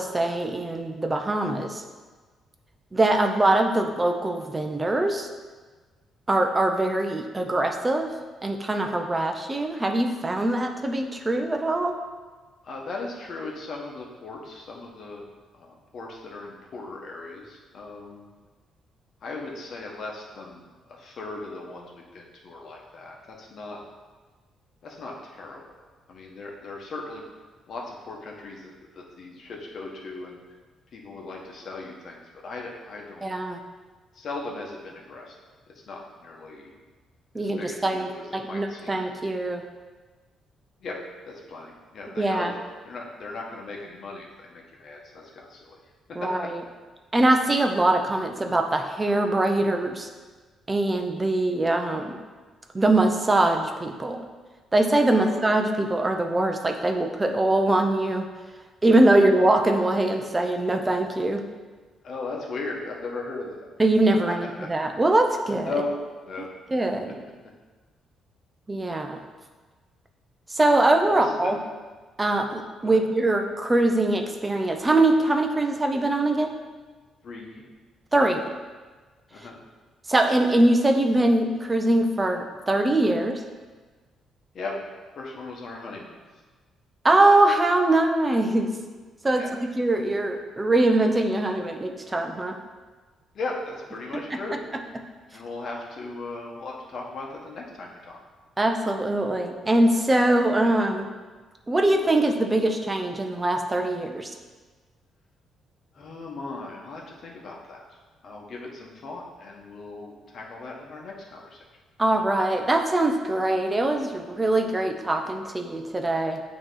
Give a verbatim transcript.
say in the Bahamas, that a lot of the local vendors are, are very aggressive and kind of harass you. Have you found that to be true at all? Uh, that is true in some of the ports, some of the uh, ports that are in poorer areas. Um, I would say less than a third of the ones we've been to are like that. That's not, that's not terrible. I mean, there, there are certainly lots of port countries that, that these ships go to, and people would like to sell you things, but I don't, I don't, yeah. seldom has it been aggressive. It's not nearly. You can just say, like, no, thank you. Yeah, that's plenty. Yeah. They're yeah. Not, they're not, they're not going to make any money if they make you mad, so that's kind of silly. Right. And I see a lot of comments about the hair braiders and the, um, the massage people. They say the massage people are the worst. Like, they will put oil on you, even though you're walking away and saying, no, thank you. Oh, that's weird. I've never heard of that. You've never run into that. Well, that's good. No, no. Good. Yeah. So overall, uh, with your cruising experience, how many how many cruises have you been on again? Three. Three. Uh-huh. So, and, and you said you've been cruising for thirty years. Yeah, first one was on our honeymoon. Oh, how nice! So it's yeah. like you're you're reinventing your honeymoon each time, huh? Yeah, that's pretty much true. And we'll have to uh, we'll have to talk about that the next time we talk. Absolutely. And so, um, what do you think is the biggest change in the last thirty years? Oh my, I'll have to think about that. I'll give it some thought, and we'll tackle that in our next conversation. All right, that sounds great. It was really great talking to you today.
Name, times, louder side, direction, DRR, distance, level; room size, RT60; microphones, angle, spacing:
voice 1, 0.0-1.8 2.9-5.3 6.3-8.1 8.4-12.0 33.2-33.6 37.3-39.6 42.2-42.5 46.2-46.6 47.1-50.1 50.7-52.2 52.7-54.2 54.7-58.3 58.8-61.4 63.8-65.7 66.7-67.1 68.7-69.2 70.5-71.6 72.2-76.6 78.1-78.4 80.1-83.4 87.0-88.7 89.2-92.6 94.1-94.2 98.6-101.1 101.7-104.3 112.0-116.4, right 2 dB, 20° right, 5 dB, 0.6 m, -22 dB
voice 2, 12.6-15.3 15.5-18.3 19.2-23.8 24.8-25.8 26.1-27.2 27.7-30.4 30.9-33.3 34.1-35.4 35.9-36.7 37.3-39.1 40.8-42.5 42.8-45.8 46.2-46.3 51.9-52.1 55.1-55.4 59.1-59.2 62.0-63.7 64.6-64.7 65.7-65.9 66.2-66.5 71.0-71.6 72.8-73.1 77.2-77.6 79.3-79.6 84.5-84.8 85.1-86.2 89.3-89.5 93.3-94.6 95.3-98.2 105.9-108.0 108.2-111.6, left 3 dB, 60° left, -1 dB, 1.2 m, -37 dB
8.9 x 3.1 x 3.9 m, 1.4 s
cardioid pair, 90°, 0 cm